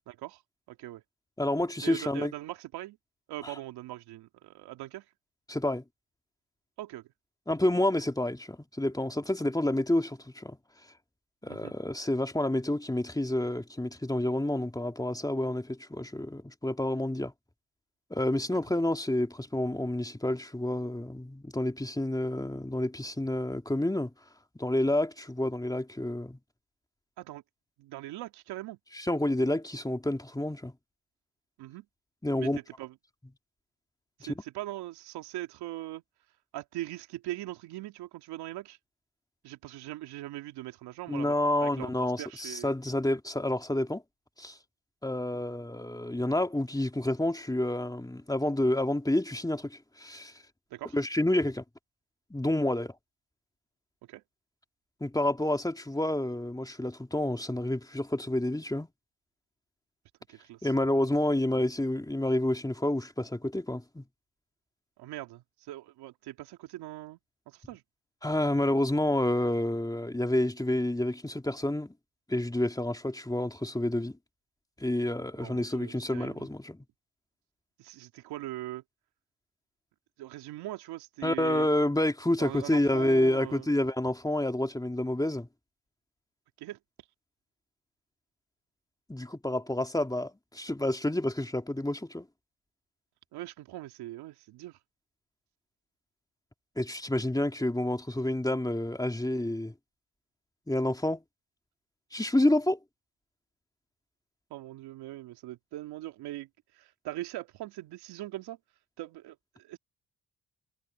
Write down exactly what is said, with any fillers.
D'accord, OK, ouais. Alors moi, tu sais, Et je suis un au mec Danemark, c'est pareil? Heu, pardon, au Danemark, je dis, heu, à Dunkerque? C'est pareil. OK, OK. Un peu moins, mais c'est pareil, tu vois? Ça dépend. Ça en fait, ça dépend de la météo surtout, tu vois? Mmh mh. Heu, c'est vachement la météo qui maîtrise, heu, qui maîtrise l'environnement, donc par rapport à ça, ouais, en effet, tu vois, je je pourrais pas vraiment te dire. Heu, mais sinon après, non, c'est principalement en en municipal, tu vois, hem, dans les piscines, heu, dans les piscines, heu, communes, dans les lacs, tu vois, dans les lacs, heu Ah dans dans les lacs, carrément? Tu sais, en gros, il y a des lacs qui sont open pour tout le monde, tu vois? Mmh mh. Et en Mais gros tu étais pas v c'est dis-moi? c'est pas dans c'est censé être, heu, «à tes risques et périls» entre guillemets, tu vois, quand tu vas dans les lacs? J'ai parce que j'ai jamais j'ai jamais vu de maîtres nageurs moi là-bas, Non, avec non, leurs grosses non, ça perches ça et d ça dé ça alors ça dépend. Heu, il y en a où qui concrètement tu, hem, avant de avant de payer, tu signes un truc. D'accord. Heu, chez nous, il y a quelqu'un, dont moi d'ailleurs. OK. Donc par rapport à ça, tu vois, heu, moi je suis là tout le temps, ça m'est arrivé plusieurs fois de sauver des vies, tu vois? Putain, quelle Et classe. malheureusement, il m'est essé il m'est arrivé aussi une fois où je suis passé à côté, quoi. Oh merde, c'est o ouais, tu es passé à côté d'un d'un sauvetage? Ah malheureusement, heu, il y avait je devais il y avait qu'une seule personne et je devais faire un choix, tu vois, entre sauver deux vies et heu, Oh j'en ai mon sauvé Dieu, qu'une seule terrible. malheureusement, tu vois? C c'était quoi le résume-moi, tu vois, c'était Heu, bah écoute, à un un côté, il y avait à enfant, heu côté, il y avait un enfant et à droite, il y avait une dame obèse. OK. Du coup, par rapport à ça, bah, je sais pas, je te le dis parce que j'ai un peu d'émotion, tu vois? Ouais, je comprends, mais c'est ouais, c'est dur. Et tu t'imagines bien que bon, bah, entre sauver une dame, heu, âgée et et un enfant, j'ai choisi l'enfant! Oh mon Dieu, mais oui, mais ça doit être tellement dur. Mais q tu as réussi à prendre cette décision comme ça? Tu as b heu, est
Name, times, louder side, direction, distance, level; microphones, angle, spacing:
voice 1, 0.1-0.4 0.7-1.0 1.8-3.0 3.3-5.0 6.8-7.1 11.5-11.7 18.5-18.6 27.2-27.4 27.8-28.8 31.6-31.8 32.4-32.9 34.2-36.0 36.5-38.8 39.4-41.4 41.6-42.7 50.7-51.0 54.1-54.2 60.3-60.7 65.0-67.2 67.5-67.8 75.4-76.5 77.8-78.8 80.2-81.7 82.4-83.7 86.6-86.8 93.3-94.8 104.5-106.5 106.7-108.6 109.0-109.8, right 15 dB, 80° right, 3.1 m, -41 dB
voice 2, 1.4-2.3 3.4-3.5 5.5-5.8 7.5-10.6 11.4-17.3 18.1-24.1 24.6-26.4 28.9-30.7 32.2-32.6 41.1-44.0 44.4-44.6 45.0-50.3 50.9-51.6 52.3-52.9 55.0-58.9 60.6-64.0 68.2-71.9 72.3-74.2 74.8-76.8 81.2-85.5 89.1-92.3 96.8-99.7 100.7-101.2 102.1-102.8, left 1 dB, 10° left, 2.7 m, -29 dB
supercardioid pair, 60°, 39 cm